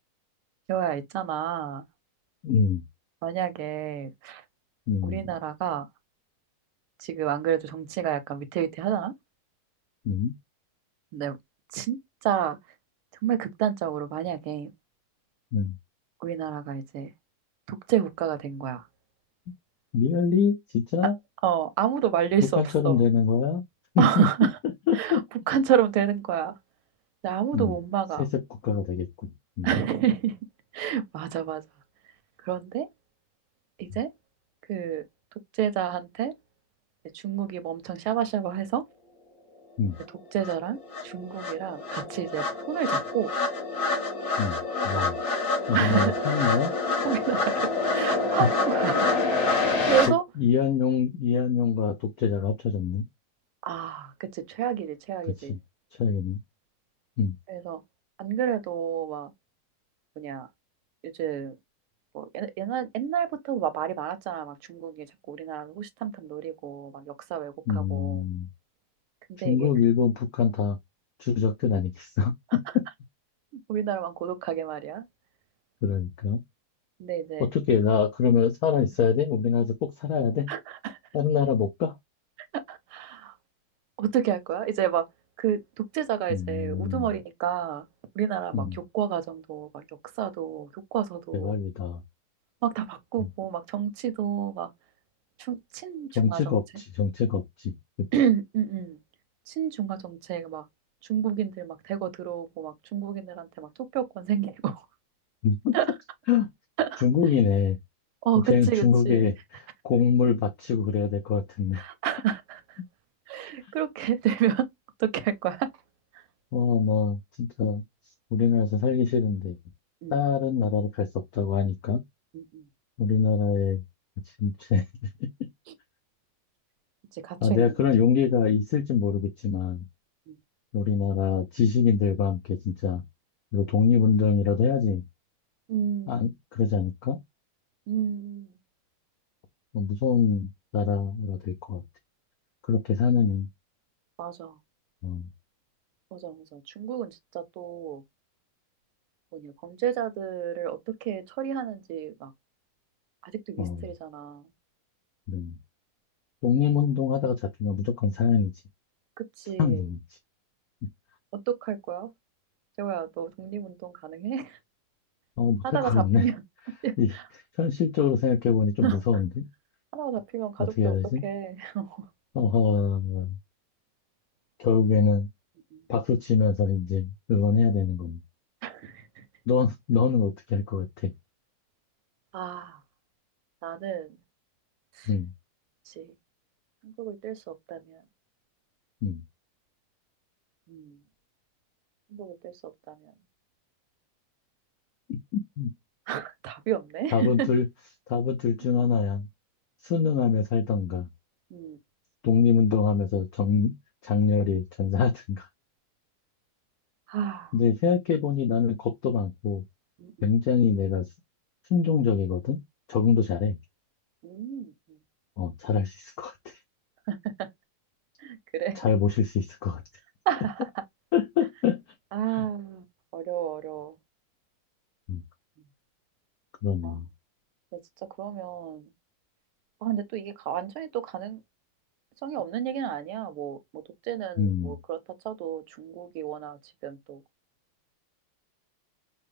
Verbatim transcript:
재호야, 있잖아. 음, 만약에 음, 우리나라가 지금 안 그래도 정치가 약간 위태위태하잖아? 음, 근데 진짜 정말 극단적으로 만약에 음. 우리나라가 이제 독재 국가가 된 거야. 리얼리? 진짜? 어, 아무도 말릴 수 북한처럼 없어. 되는 거야? 북한처럼 되는 거야. 근데 아무도 못 음, 막아. 세습 국가가 되겠군. 음, 맞아, 맞아. 그런데 이제 그 독재자한테 중국이 뭐 엄청 샤바샤바 해서 음, 그 독재자랑 중국이랑 같이 이제 손을 잡고 음. 와, 우리나라 파는 거야? 우리나라를 파는 거야. 독, 그래서 이한용, 이한용과 독재자가 합쳐졌네. 아, 그치, 최악이지, 최악이지. 그치, 최악이네. 음, 그래서 안 그래도 막 뭐냐 요즘 뭐 옛- 옛날 옛날부터 막 말이 많았잖아. 막 중국이 자꾸 우리나라를 호시탐탐 노리고 막 역사 왜곡하고. 음, 근데 이게 중국, 일본, 북한 다 주적들 아니겠어? 우리나라만 고독하게 말이야. 그러니까. 근데 이제 어떻게, 나 그러면 살아 있어야 돼? 우리나라에서 꼭 살아야 돼? 다른 나라 못 가? 어떻게 할 거야? 이제 막 그 독재자가 이제 음, 우두머리니까 우리나라 막 음, 교과 과정도 막 역사도 교과서도 대박이다. 막 다 음. 바꾸고 막 정치도 막 중, 친중화 정체가 정책. 없지, 정체가 없지. 그치? 음, 음. 친중화 정책 막 중국인들 막 대거 들어오고 막 중국인들한테 막 투표권 생기고. 중국이네. 어, 쟤는 그치, 그치. 중국에 공물 바치고 그래야 될 것 같은데. 그렇게 되면 어떻게 할 거야? 어, 나 진짜 우리나라에서 살기 싫은데 음, 다른 나라로 갈 수 없다고 하니까 음, 음. 우리나라에 진짜 그치, 아, 갇혀 내가 있는 그런 거지. 용기가 있을진 모르겠지만 음, 우리나라 지식인들과 함께 진짜 이거 독립운동이라도 해야지. 음, 안 그러지 않을까? 음. 어, 무서운 나라가 될 것 같아. 그렇게 사느니. 맞아, 어, 맞아, 맞아. 중국은 진짜 또 뭐냐 범죄자들을 어떻게 처리하는지 막 아직도 어, 미스터리잖아. 그래. 독립운동 하다가 잡히면 무조건 사형이지. 그치. 사형이지. 어떡할 거야? 재호야, 너 독립운동 가능해? 어, 하다가 모르겠네. 잡히면 이, 현실적으로 생각해보니 좀 무서운데? 하다가 잡히면 어떻게 가족들 해야 되지? 어떡해? 어, 결국에는 박수 치면서 이제 그건 해야 되는 거니. 넌, 너는 어떻게 할 것 같아? 아, 나는 응, 그치. 한국을 뗄 수 없다면, 응, 음, 한국을 뗄 수 없다면 응. 답이 없네. 답은 둘, 답은 둘 중 하나야. 순응하며 살던가, 음, 독립운동하면서 정, 장렬히 전사하든가. 아, 근데 생각해보니 나는 겁도 많고, 음, 굉장히 내가 수- 순종적이거든? 적응도 잘해. 음, 음. 어, 잘할 수 있을 것 같아. 그래. 잘 모실 수 있을 것 같아. 아, 어려워, 어려워. 음, 음. 아, 그러네. 근데 진짜 그러면, 아, 근데 또 이게 가- 완전히 또 가능성이 없는 얘기는 아니야. 뭐, 뭐 독재는 뭐 음, 그렇다 쳐도 중국이 워낙 지금 또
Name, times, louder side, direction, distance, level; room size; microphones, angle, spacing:
voice 1, 0.7-1.8 3.2-4.4 5.0-5.9 7.0-9.1 11.1-11.4 11.7-12.6 13.2-14.7 16.2-17.1 17.7-18.8 21.4-23.0 24.0-24.6 24.9-25.2 25.5-26.6 27.2-28.3 29.6-30.4 30.7-31.6 32.4-32.9 33.8-34.1 34.7-35.0 35.5-36.3 37.1-38.8 40.3-43.3 44.9-45.1 45.7-46.3 47.0-47.5 47.9-49.1 49.4-50.2 53.6-55.6 57.5-57.8 58.2-59.3 60.2-60.5 61.0-61.5 62.1-68.3 69.3-69.7 71.4-71.5 73.7-75.1 77.0-77.5 80.5-81.0 82.5-83.3 84.0-85.1 85.4-87.9 88.1-89.8 90.2-91.6 92.6-94.7 95.4-96.6 98.1-99.0 99.5-100.6 101.1-104.9 105.7-105.9 106.8-107.0 108.2-109.3 111.7-112.8 113.3-114.7 115.0-115.7 120.0-120.2 122.3-122.6 125.7-125.8 127.1-127.7 130.3-130.4 135.7-136.3 137.9-138.5 140.8-141.0 144.2-144.6 146.1-148.0 149.3-152.3 153.2-154.5 159.2-159.8 161.5-162.1 162.8-164.6 165.6-166.4 166.8-167.2 168.8-169.0 169.9-171.0 171.2-172.0 175.7-175.8 178.6-179.2 182.3-182.8 183.6-184.1 185.0-185.1 185.9-186.1 186.8-188.0 190.7-191.0 192.1-193.1 196.1-197.5 201.5-201.8 207.1-207.5 210.0-210.3 213.0-213.1 214.2-215.0 217.1-217.5 218.2-218.8 220.3-220.7 222.1-222.8 223.1-224.0 226.8-227.0 227.7-227.8 228.2-228.9 229.8-231.4 232.2-235.0 235.2-237.2, right 10 dB, 85° right, 1.6 m, -30 dB
voice 2, 2.4-2.8 4.9-5.2 10.0-10.3 15.5-15.7 19.9-21.1 22.4-23.6 23.9-24.3 24.9-25.2 27.5-27.7 28.2-29.7 39.8-40.0 44.4-44.6 44.8-45.2 45.7-46.7 48.4-48.5 50.4-53.0 55.4-55.6 56.0-56.4 57.2-57.3 67.7-68.5 69.4-70.8 71.2-72.8 75.8-76.4 77.4-80.5 81.1-81.9 86.3-87.1 88.5-88.8 91.3-92.0 93.2-93.3 96.2-97.8 105.4-105.7 106.3-106.5 107.0-107.8 108.5-109.3 109.8-111.8 116.5-117.8 118.3-119.6 120.1-122.0 123.0-123.8 124.4-124.8 125.2-125.3 127.4-129.9 130.7-133.0 133.5-135.0 136.1-137.2 139.7-141.8 142.7-143.5 145.0-145.3 153.6-153.9 155.3-155.6 156.4-158.5 159.6-160.0 165.4-166.3 167.0-167.1 167.6-169.5 170.6-171.2 172.3-173.3 174.6-175.3 175.9-178.2 179.5-181.1 185.1-185.3 189.0-189.2 195.1-195.7 197.1-197.7 198.1-199.3 199.8-201.1 202.2-203.8 204.0-205.5 207.5-209.6 210.2-211.1 211.7-212.6 212.9-213.6 215.4-216.6 218.7-219.8 221.1-221.8 222.3-222.5 225.1-225.2 226.6-227.0 234.4-234.8, left 6 dB, 80° left, 0.8 m, -24 dB
sound 1, 40.0-40.1 40.4-50.1, left 3 dB, 40° left, 0.9 m, -27 dB
5.8 x 2.3 x 3.3 m
omnidirectional pair, 2.3 m